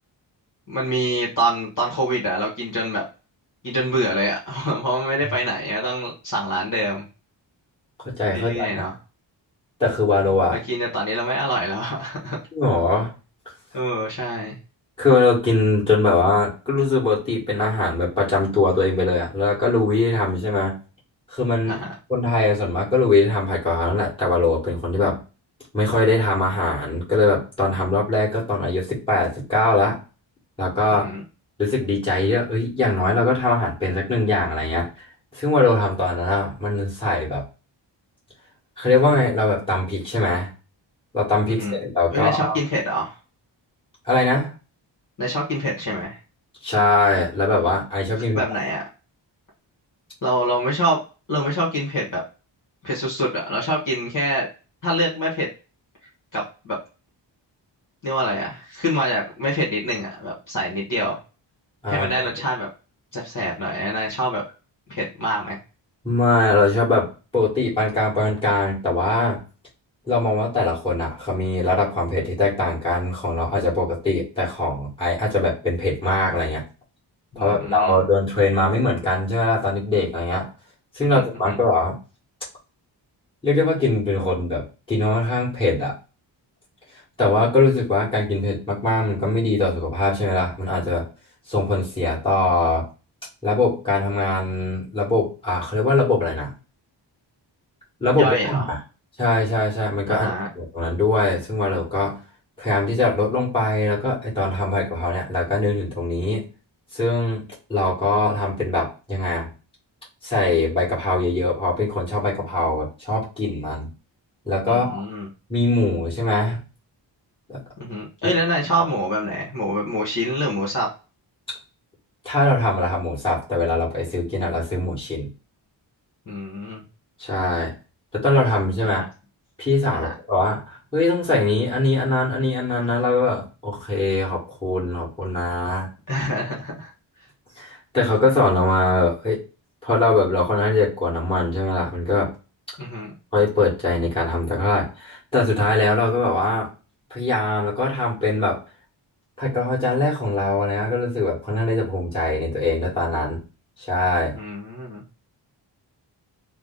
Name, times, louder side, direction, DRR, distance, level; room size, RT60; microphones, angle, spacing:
voice 1, 0.7-3.0 3.6-7.0 8.3-8.9 10.7-12.4 13.7-14.6 21.7-21.9 30.9-31.2 41.5-41.8 42.1-43.2 45.2-46.2 48.2-48.8 50.2-51.0 51.3-52.2 52.8-54.5 54.8-55.5 56.3-56.8 58.0-61.2 61.9-62.7 63.1-64.4 64.9-65.6 77.3-78.0 81.1-81.6 98.1-98.6 100.1-100.5 114.7-115.3 117.8-120.9 126.3-126.8 128.8-129.0 129.9-130.1 136.1-136.9 142.8-143.1 154.3-155.0, equal, 45° left, -2 dB, 1.1 m, -25 dB
voice 2, 8.0-8.9 9.8-10.6 12.5-13.1 15.0-20.8 21.3-21.8 22.1-25.2 25.7-30.0 30.6-31.1 31.6-34.9 35.3-37.4 38.8-40.5 41.1-42.6 44.1-44.5 46.6-48.4 61.8-62.3 66.0-69.4 70.1-76.6 77.4-80.5 81.0-82.0 83.4-85.9 87.2-91.1 91.5-92.9 93.4-96.5 98.0-98.8 99.2-102.2 102.6-106.4 106.9-107.4 107.7-109.5 110.2-113.9 114.5-115.0 115.5-116.6 117.5-117.6 118.2-118.3 121.5-121.6 122.3-125.3 127.2-127.7 128.1-129.0 129.6-135.9 137.6-139.4 139.8-142.3 143.3-146.7 147.1-148.6 149.4-153.4 153.8-154.4, left 2 dB, 10° left, -6 dB, 1.6 m, -21 dB
3.4 x 2.1 x 3.7 m, 0.31 s
wide cardioid pair, 150°, 46 cm